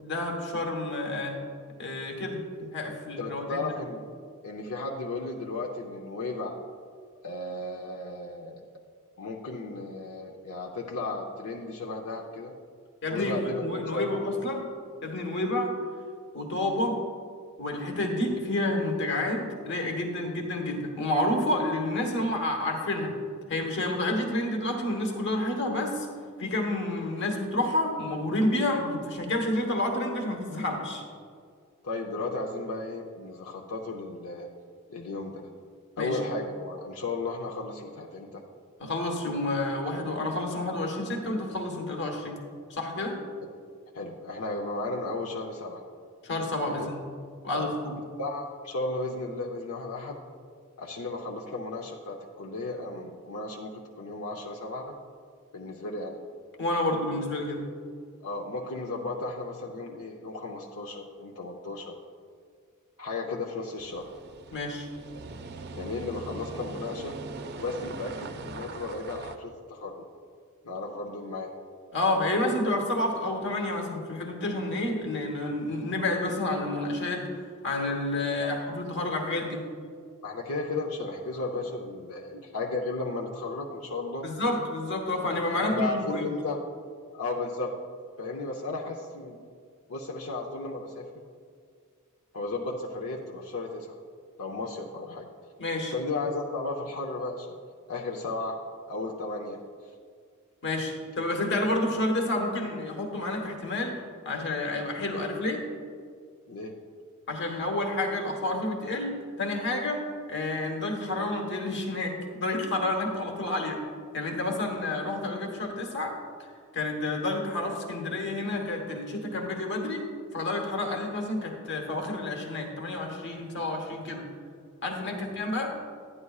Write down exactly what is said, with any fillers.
دهب، شرم، آه، آه، كده في طب الروقان تعرف ده. ان ان في حد بيقول لي دلوقتي ان نويبع آه ممكن آه يعني هتطلع ترند شبه دهب كده. يا ابني نويبع دي نو- مفيهاش نويبع تأمين. اصلا، يا ابني نويبع وطابة والحتت دي فيها منتجعات رايقة جدا جدا جدا، ومعروفة للناس اللي هم ع- عارفينها. هي مش هي مطلعتش ترند دلوقتي والناس كلها راحتها، بس في كام ناس بتروحها ومبهورين بيها، عشان كده مش عايزين يطلعوها ترند عشان ما تزحمش. طيب دلوقتي عايزين بقى ايه نخططه لل... لليوم ده. اول ماشي. حاجة هو ان شاء الله احنا هنخلص امتحانات امتى؟ اخلص يوم آه، واحد و... انا اخلص يوم واحد وعشرين ستة وانت تخلص يوم تلاتة وعشرين، صح كده؟ حلو، احنا هيبقى معانا من اول شهر سبعة. شهر سبعة بإذن الله بعد الخروج. الساعة ان شاء الله باذن الله باذن واحد احد، عشان نبقى خلصنا المناقشة بتاعت الكلية. أنا المناقشة ممكن تكون يوم عشرة سبعة بالنسبة لي أنا. وانا برضو بالنسبة لي كده. اه ممكن نظبطها احنا مثلا يوم ايه، يوم خمستاشر، يوم تمنتاشر، حاجة كده في نص الشهر. ماشي. جميل، نبقى خلصنا المناقشة بس نتأكد إن هي تبقى راجعة على حفلة التخرج، نعرف برضه الميعاد. اه يعني مثلا تبقى في سبعة او ثمانية مثلا في الحدود دي، عشان ايه ن- ن- نبعد مثلا عن المناقشات، عن ال- حفلة التخرج، عن الحاجات دي. احنا كده كده مش هنحجزها يا باشا ال- الحاجة غير لما نتخرج إن شاء الله. بالظبط بالظبط، اه فهنبقى معانا احنا كل عايزين المواعيد. نبدأ. اه بالظبط، فاهمني. بس أنا حاسس إن- بص يا باشا، على طول لما بسافر بظبط سفرية بتبقى في شهر تسعة أو مصيف أو حاجة. ماشي. السنة دي بقى عايز أطلع بقى في الحر بقى، ش- آخر سبعة أول تمانية. ماشي طب بس انت انا برضه في شهر تسعة ممكن يحطوا معانا كاحتمال، عشان هيبقى حلو، عارف ليه؟ ليه؟ عشان اول حاجة الاسعار فيه بتقل، تاني حاجة آه، درجة الحرارة ما بتقلش هناك، درجة الحرارة هناك على طول عالية. يعني انت مثلا آه، رحت قبل كده في شهر تسعة، كانت درجة الحرارة في اسكندرية هنا، كانت الشتاء كان بادئ بدري، فدرجة الحرارة قلت مثلا كانت في أواخر العشرينات تمانية وعشرين سبعة وعشرين كده. عارف هناك كانت كام بقى؟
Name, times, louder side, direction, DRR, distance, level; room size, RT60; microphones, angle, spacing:
voice 1, 0.0-1.4 1.8-3.7 13.0-14.7 15.0-15.7 16.3-17.0 17.6-23.2 23.5-26.1 26.4-31.0 36.0-36.2 38.8-42.4 42.7-43.2 46.2-47.1 47.4-48.0 56.6-57.6 64.5-64.9 71.9-77.2 77.6-79.6 84.2-86.3 95.6-95.9 100.6-104.0 104.2-105.6 107.3-113.8 114.1-116.2 116.7-120.0 120.3-124.3 124.8-125.7, left 1 dB, 55° left, 2 dB, 1.2 m, -29 dB
voice 2, 3.2-4.0 4.4-6.6 7.2-8.6 9.2-12.5 13.1-14.3 31.8-34.5 34.9-35.4 36.0-38.4 43.9-45.8 46.6-46.9 47.5-47.7 48.2-50.2 50.8-54.9 55.5-56.2 58.2-62.0 63.0-64.1 65.7-67.2 67.6-70.0 70.6-71.5 78.4-78.5 80.2-84.3 85.6-86.6 87.1-87.7 88.2-89.4 89.9-91.2 92.3-94.0 94.4-95.3 95.9-97.6 97.9-98.6 98.9-99.6 106.5-106.7 125.1-125.2, left 2 dB, 90° left, 0 dB, 0.7 m, -34 dB
sound 1, 63.8-69.4, right 3 dB, 50° right, 0.5 m, -41 dB
12.5 x 9.6 x 2.4 m, 2.1 s
head